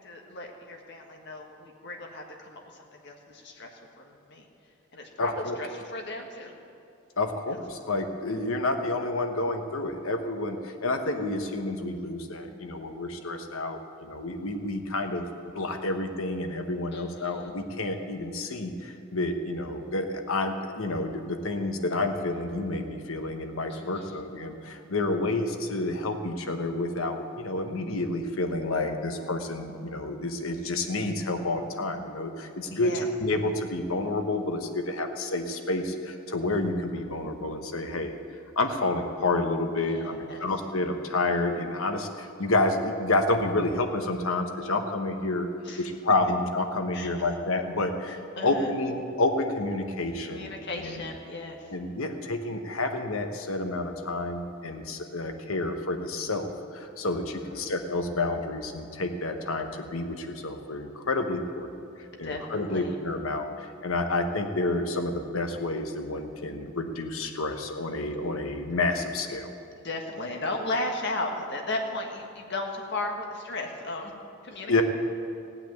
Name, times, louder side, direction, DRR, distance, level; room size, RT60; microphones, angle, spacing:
voice 1, 0.0-4.5 4.9-6.6 7.5-7.6 8.2-8.4 16.9-17.5 23.7-24.2 32.7-33.1 39.8-40.5 45.6-45.9 46.9-47.3 48.1-48.7 50.2-51.7 57.1-57.7 62.2-62.9 69.7-74.1 74.4-74.8, left 2 dB, 50° left, 1 dB, 1.6 m, -36 dB
voice 2, 5.2-5.6 7.2-15.2 15.5-32.9 33.2-38.1 38.6-45.5 45.8-51.0 51.7-61.7 62.2-69.5 74.7-74.8, left 2 dB, 70° left, 5 dB, 1.1 m, -29 dB
16.5 x 5.9 x 9.2 m, 2.6 s
head